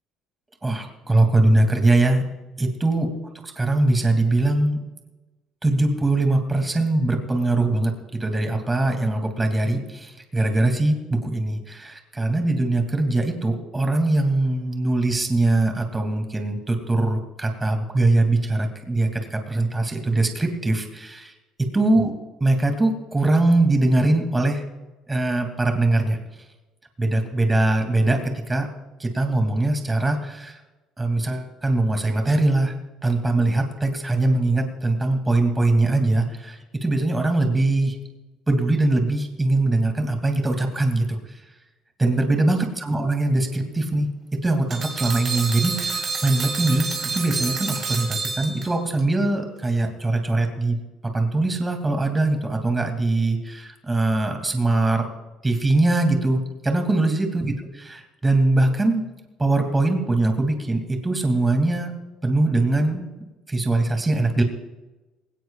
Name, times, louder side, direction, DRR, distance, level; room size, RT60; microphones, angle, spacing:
voice 1, 0.6-2.2 2.6-3.1 3.4-4.8 5.6-21.3 21.7-22.1 22.4-24.6 25.1-26.2 27.0-28.7 29.0-30.6 31.0-32.7 33.0-38.0 38.5-41.4 42.0-44.1 44.4-50.8 51.1-55.1 55.4-59.0 59.4-61.9 62.2-63.1 63.5-64.4, right 2 dB, 15° right, 4 dB, 2.7 m, -22 dB
sound 1, 44.7-49.0, right 4 dB, 45° right, 4.4 m, -28 dB
19.5 x 17.5 x 2.5 m, 1.1 s
supercardioid pair, 80°, 0 cm